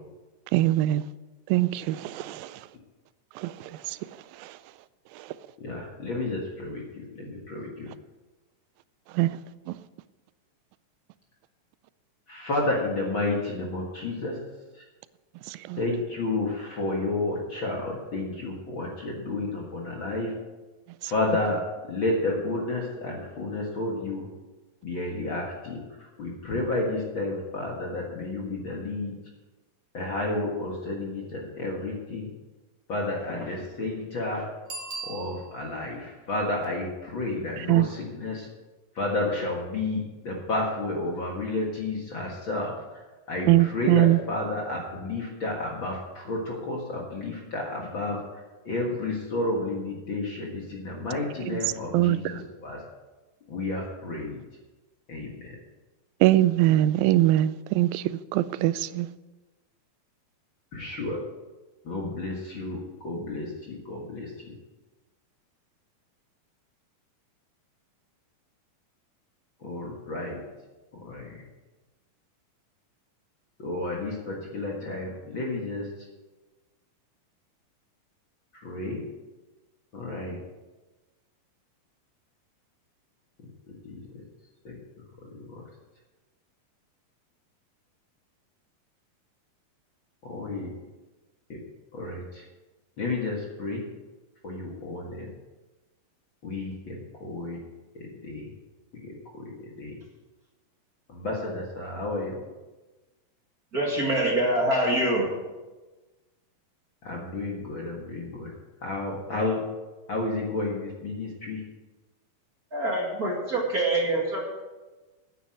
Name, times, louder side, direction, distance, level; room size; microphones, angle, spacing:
voice 1, 0.5-1.0 1.5-2.6 3.4-4.0 4.4-4.6 5.2-5.3 9.1-9.4 9.7-9.8 15.5-15.8 21.0-21.1 37.7-37.9 43.5-44.2 51.5-51.6 51.9-52.3 56.2-59.1, right 15 dB, 90° right, 2.3 m, -23 dB
voice 2, 5.6-7.9 12.3-14.4 15.8-20.3 21.1-21.6 21.9-24.3 24.8-29.1 29.9-32.3 32.9-34.4 35.0-38.5 39.0-42.8 43.3-48.2 48.6-52.8 53.5-54.4 55.1-55.6 60.7-61.2 61.8-64.5 69.6-70.4 71.0-71.4 73.6-75.9 78.5-79.0 79.9-80.4 83.9-84.0 84.6-84.8 85.3-85.6 90.2-90.7 91.5-91.6 91.9-92.4 93.0-93.8 94.4-95.3 96.4-97.6 98.0-98.5 98.9-100.0 101.1-102.4 107.0-108.5 108.8-109.6 110.1-111.6, left 2 dB, 45° left, 1.8 m, -31 dB
Bicycle bell, 34.7-35.8 41.3-41.4, right 4 dB, 55° right, 3.4 m, -38 dB
voice 3, 103.7-105.3 112.7-114.4, right 1 dB, 30° right, 2.0 m, -25 dB
9.5 x 9.5 x 7.8 m
omnidirectional pair, 4.1 m